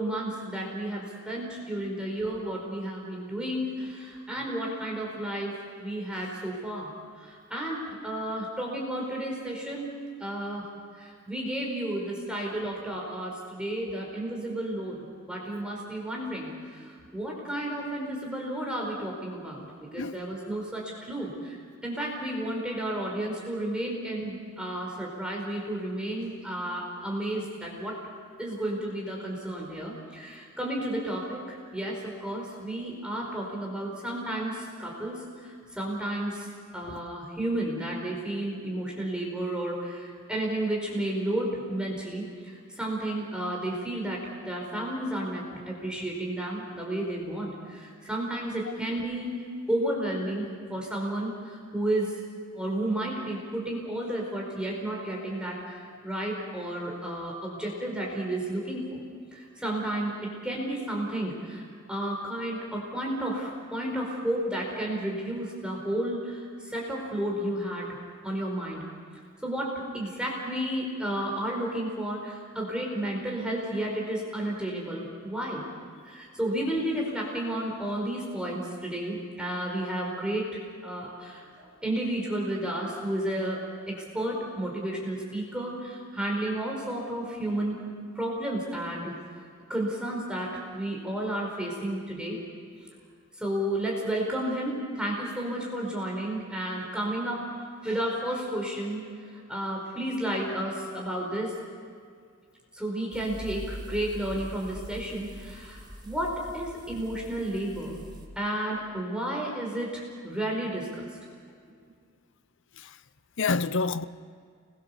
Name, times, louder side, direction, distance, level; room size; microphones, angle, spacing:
voice 1, 0.0-5.5 5.8-6.9 7.2-9.9 10.2-10.7 11.0-21.6 21.8-28.0 28.4-36.5 36.7-42.3 42.8-49.3 49.7-52.1 52.5-59.0 59.3-67.9 68.2-68.8 69.4-75.6 76.0-83.6 83.9-87.8 88.1-89.2 89.7-92.4 93.4-97.5 97.8-99.1 99.5-101.5 102.7-108.0 108.4-111.1, right 1 dB, 5° right, 4.7 m, -32 dB
sound 1, 103.1-108.3, equal, 20° right, 3.7 m, -43 dB
voice 2, 113.4-114.0, left 4 dB, 60° left, 0.7 m, -28 dB
29.5 x 22.0 x 7.0 m
head